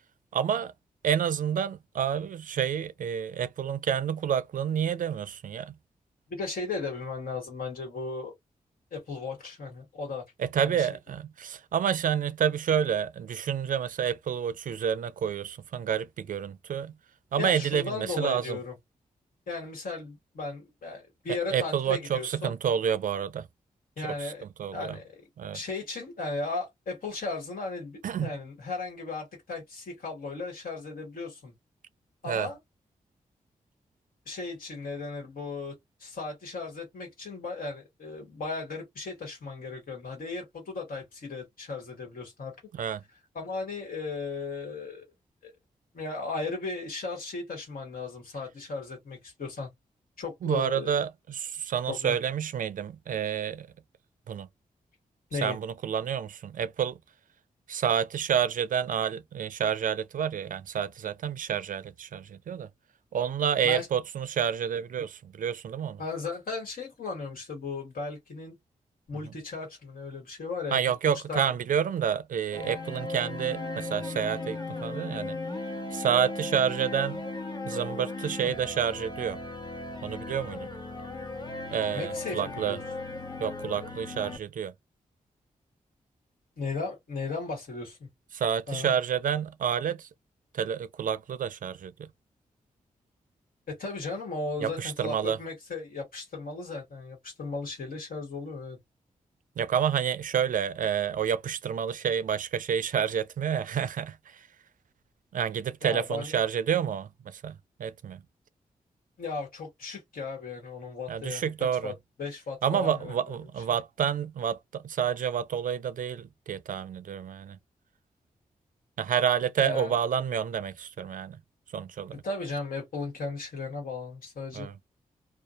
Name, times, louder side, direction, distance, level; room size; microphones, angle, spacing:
voice 1, 0.3-0.7 1.0-5.8 10.4-17.0 17.3-18.6 21.5-23.5 24.0-24.3 24.6-25.0 25.4-25.6 28.0-28.3 32.2-32.5 42.7-43.0 50.4-53.7 54.3-54.5 55.4-57.0 57.7-62.7 63.1-66.0 70.7-75.4 75.9-77.2 77.6-79.4 80.0-80.7 81.7-82.8 83.4-84.7 88.3-90.1 90.5-92.1 94.6-95.4 99.6-104.5 105.3-108.2 111.1-111.9 112.6-117.6 119.0-121.4 121.7-122.2 124.5-124.7, right 8 dB, 60° right, 0.4 m, -29 dB
voice 2, 6.3-8.3 8.9-10.2 10.6-10.9 17.4-18.7 19.5-22.5 24.0-24.4 24.7-25.3 25.5-31.5 32.2-32.6 34.3-42.5 43.3-45.1 45.4-45.5 45.9-49.7 50.2-51.1 51.9-52.2 55.3-55.6 63.6-63.9 66.0-68.6 69.1-70.9 71.3-71.5 81.9-82.8 86.6-88.1 88.7-88.9 93.7-98.8 105.8-106.3 109.2-111.9 112.2-113.4 119.6-120.0 122.1-124.7, left 3 dB, 70° left, 1.5 m, -36 dB
sound 1, 72.5-84.4, left 2 dB, 30° left, 1.2 m, -37 dB
2.6 x 2.2 x 2.3 m
supercardioid pair, 40°, 15 cm